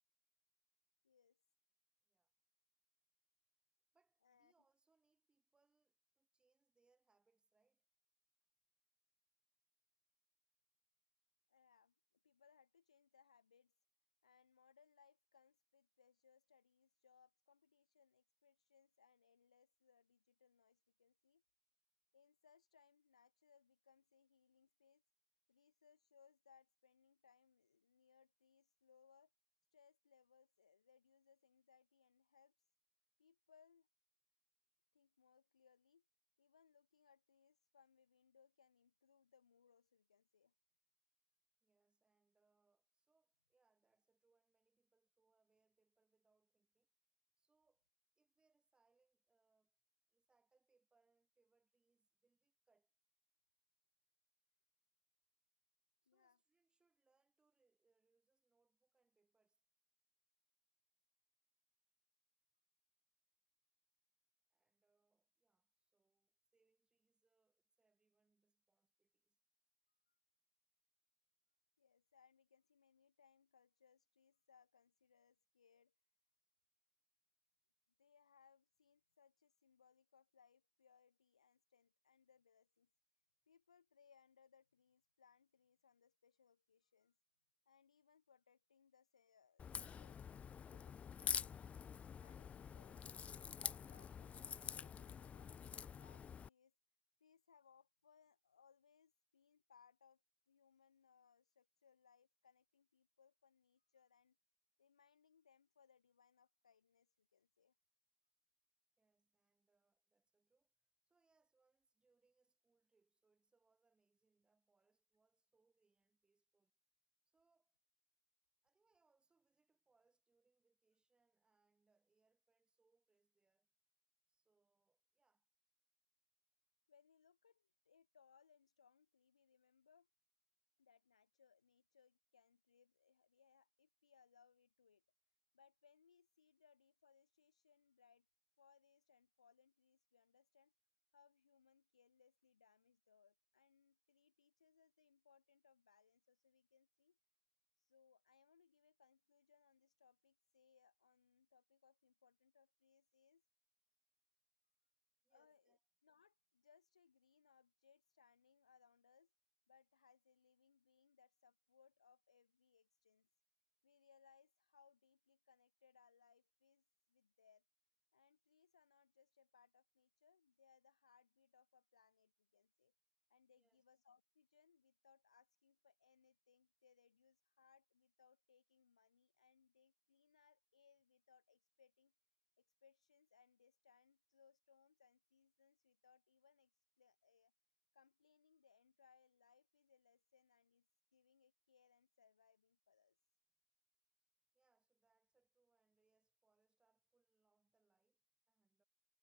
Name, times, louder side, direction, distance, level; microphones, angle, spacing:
voice 1, 1.0-1.4 4.2-4.5 11.5-13.7 14.2-21.4 22.1-25.0 25.5-29.3 29.7-32.7 33.2-33.9 34.9-36.0 36.4-40.5 56.1-56.4 70.1-70.2 71.8-75.9 78.0-82.9 83.5-87.2 87.7-91.6 92.2-96.7 97.2-104.4 104.8-107.8 126.9-130.1 130.8-135.0 135.5-138.3 138.6-140.7 141.1-147.2 147.8-153.4 155.3-159.3 159.7-163.3 163.8-167.6 168.1-172.9 173.3-182.1 182.6-187.5 187.9-190.9 191.1-193.2, left 7 dB, 90° left, 0.8 m, -72 dB
voice 2, 2.0-2.3 3.9-7.9 8.4-8.5 41.6-46.9 47.4-47.9 48.2-49.8 50.1-53.0 56.0-59.6 64.5-69.4 109.0-116.7 117.2-117.8 118.6-123.7 124.3-125.5 155.2-155.8 173.5-173.8 194.5-198.8, right 4 dB, 25° right, 7.8 m, -83 dB
Crack, 89.6-96.5, left 7 dB, 40° left, 0.4 m, -47 dB
hypercardioid pair, 50°, 3 cm